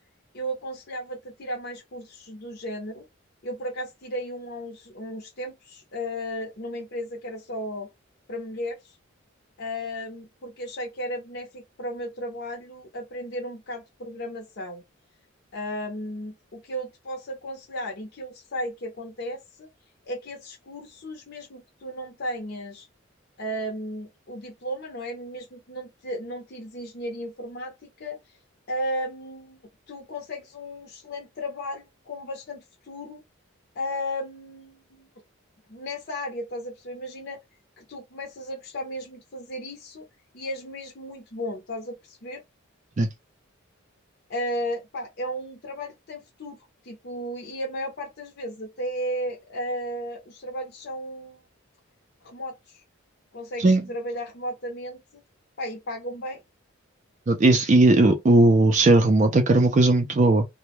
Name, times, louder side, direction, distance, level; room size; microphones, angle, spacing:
voice 1, 0.3-3.0 3.4-7.9 8.3-9.0 9.6-14.8 15.5-19.7 20.0-22.9 23.4-28.2 28.7-29.6 29.9-33.2 33.8-35.1 35.7-37.4 37.8-40.0 40.3-42.4 44.3-46.6 46.8-51.4 52.2-52.8 53.3-55.2 55.6-56.4, equal, 50° left, 0.6 m, -34 dB
voice 2, 57.3-60.5, right 2 dB, 35° right, 0.4 m, -17 dB
2.2 x 2.0 x 2.9 m
head